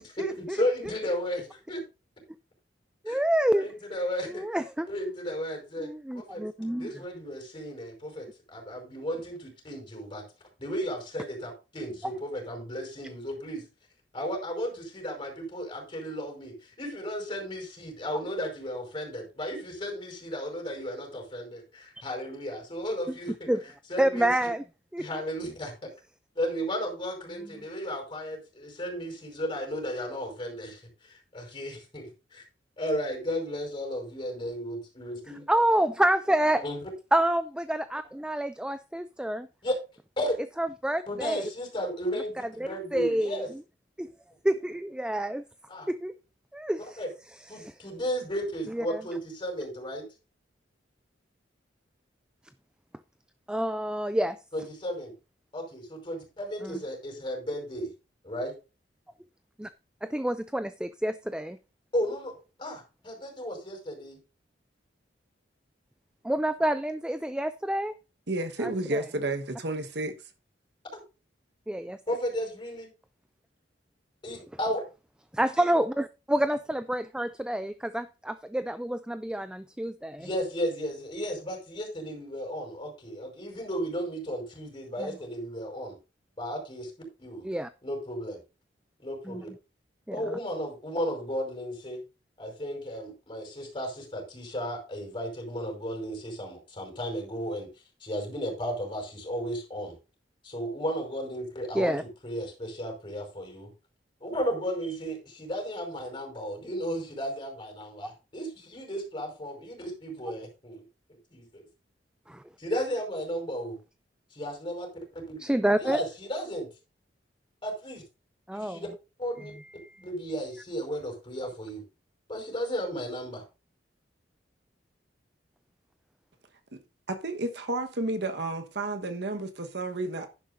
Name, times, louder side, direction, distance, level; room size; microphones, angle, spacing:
voice 1, 0.0-1.8 3.1-3.2 3.5-4.4 4.9-5.9 6.1-6.4 6.8-10.2 10.6-13.6 14.1-23.5 23.9-24.5 25.0-25.9 26.4-32.4 32.8-35.4 36.6-36.8 39.6-39.8 40.2-40.4 41.1-43.5 45.7-45.9 47.0-47.1 47.5-50.1 54.5-55.1 55.5-57.9 58.2-58.5 61.9-62.3 62.6-64.2 70.9-71.0 72.1-72.9 74.2-74.8 80.2-86.0 86.4-86.9 87.2-87.5 87.8-88.4 89.0-89.5 90.1-92.0 92.4-97.7 98.0-100.0 100.4-103.7 104.2-110.8 111.1-111.6 112.6-113.8 114.3-114.9 115.1-115.5 115.8-116.7 117.6-118.0 118.5-118.9 119.2-119.5 120.0-121.8 122.3-123.4, equal, 25° left, 5.1 m, -34 dB
voice 2, 3.0-3.7 4.3-4.9 5.8-6.9 23.5-23.6 24.0-24.6 24.9-25.1 35.5-36.6 37.1-39.5 40.6-41.5 42.6-43.5 44.0-44.1 44.4-45.4 45.9-46.1 46.5-47.0 47.5-47.7 48.7-49.0 53.5-54.4 56.6-56.8 59.6-59.7 60.0-61.6 66.2-67.9 68.6-69.0 71.7-72.0 75.3-80.3 85.0-85.2 87.4-87.7 89.3-89.4 90.1-90.4 101.7-102.0 112.3-112.4 115.4-116.0 118.5-118.8 119.8-119.9, right 1 dB, 5° right, 0.4 m, -28 dB
voice 3, 68.3-70.2 126.7-126.8 127.1-130.3, right 2 dB, 65° right, 1.3 m, -31 dB
11.0 x 11.0 x 2.6 m
head